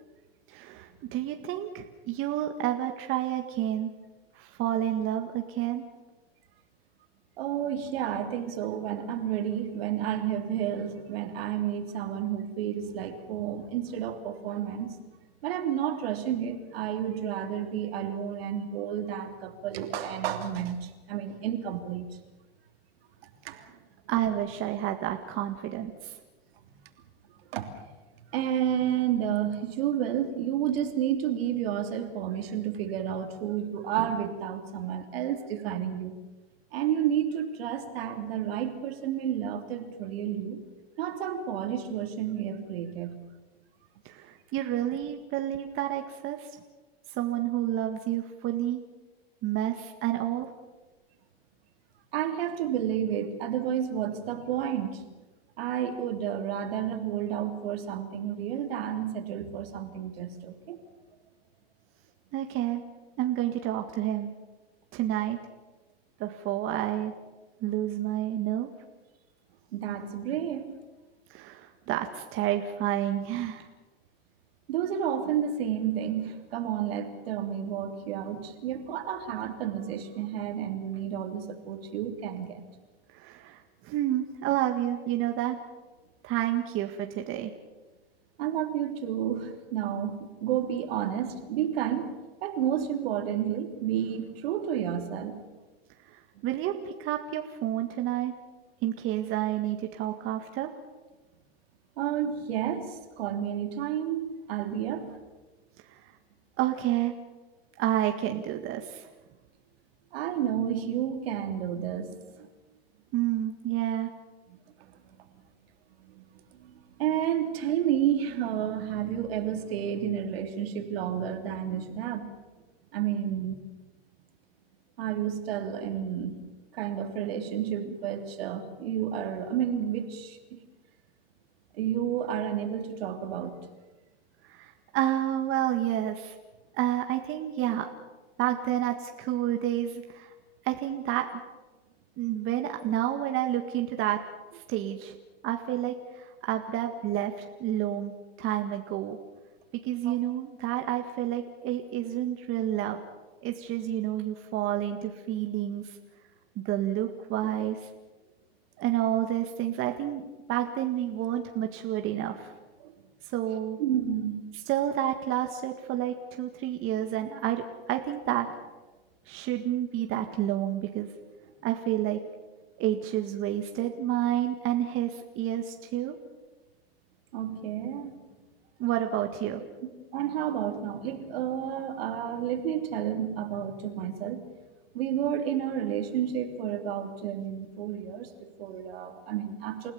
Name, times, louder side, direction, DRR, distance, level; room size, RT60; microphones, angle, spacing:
voice 1, 0.5-3.9 4.4-5.8 23.4-23.7 24.1-26.1 44.1-46.5 47.1-48.8 49.4-50.5 62.3-62.8 63.2-64.3 64.9-65.4 66.2-67.1 67.6-68.7 71.3-73.7 83.1-85.6 86.2-87.5 96.1-98.3 98.8-100.7 105.9-106.1 106.6-107.1 107.8-109.1 113.1-114.1 134.4-136.3 136.7-137.9 138.4-140.3 140.6-141.3 142.2-144.2 144.5-145.2 145.4-149.2 149.7-153.0 153.4-156.0 156.6-157.9 158.8-160.2 160.5-162.5 163.3-163.8 164.7-168.5 169.3-171.1 171.6-172.2 172.8-176.2 178.8-179.6, right 12 dB, 45° right, 4 dB, 1.9 m, -29 dB
voice 2, 7.4-15.0 15.4-22.2 23.5-23.7 27.5-27.7 28.3-36.1 36.7-40.6 41.0-43.2 52.1-55.0 55.6-60.8 69.7-70.7 74.7-82.6 88.4-92.1 92.4-95.4 102.0-105.1 110.1-112.5 114.8-114.9 115.2-115.3 116.0-122.2 122.9-123.6 125.0-126.4 126.7-130.6 131.8-133.6 150.0-150.2 157.4-157.5 162.8-162.9 163.8-164.5 177.3-178.2 180.1-184.4 184.9-189.9, right 10 dB, 70° right, 6 dB, 3.2 m, -31 dB
29.0 x 16.5 x 7.1 m, 1.2 s
hypercardioid pair, 115°, 31 cm